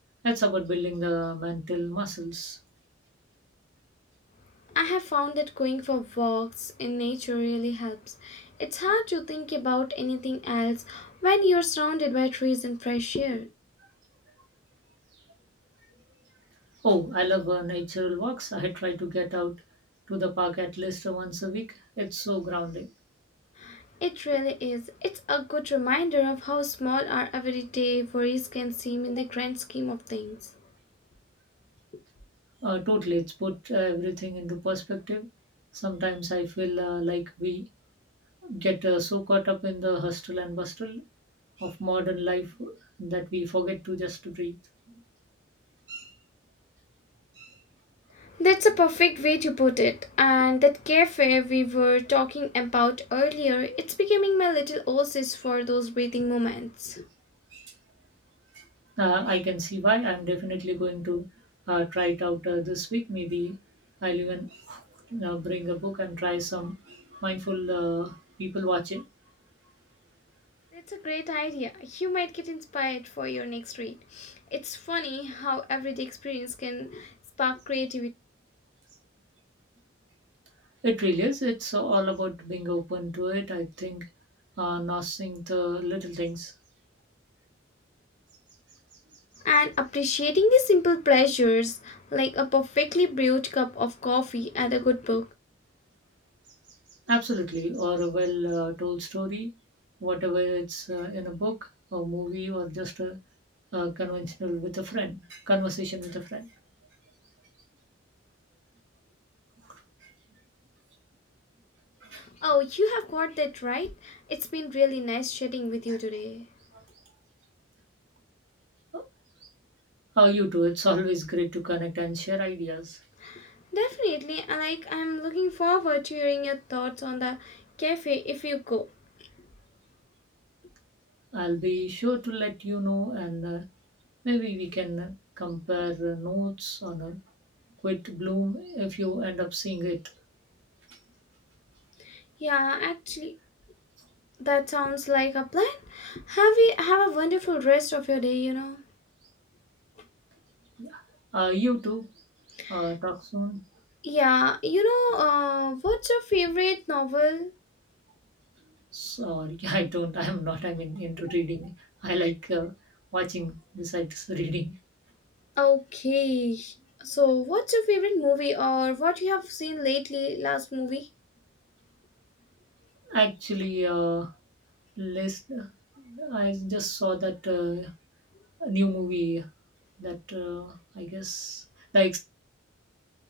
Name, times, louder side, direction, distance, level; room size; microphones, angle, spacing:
voice 1, 0.2-2.6 16.8-19.5 20.1-21.6 22.0-22.9 32.6-35.3 35.8-37.6 38.4-41.0 41.6-42.7 43.0-44.5 45.9-46.1 47.4-47.5 57.5-57.7 59.0-61.2 61.7-63.5 64.0-64.8 65.1-69.0 80.8-84.0 84.6-86.5 97.1-99.5 100.0-101.5 101.9-103.2 103.7-106.5 112.0-112.2 115.9-116.0 118.9-119.0 120.2-123.0 131.3-133.6 134.2-137.2 137.8-140.0 150.8-151.0 151.3-152.0 152.7-153.6 158.9-161.7 162.0-162.7 163.1-164.7 173.1-174.3 175.0-175.7 176.0-177.9 178.6-179.4 180.0-181.6 181.9-182.2, equal, 65° right, 0.9 m, -29 dB
voice 2, 4.7-13.5 23.6-30.4 48.2-57.0 70.7-77.1 77.4-78.1 89.4-95.2 112.1-116.4 123.2-128.9 142.1-143.3 144.4-148.8 152.6-152.9 154.0-157.5 161.2-161.3 165.6-166.7 167.0-171.1, left 3 dB, 35° left, 0.5 m, -26 dB
3.1 x 2.0 x 2.5 m
head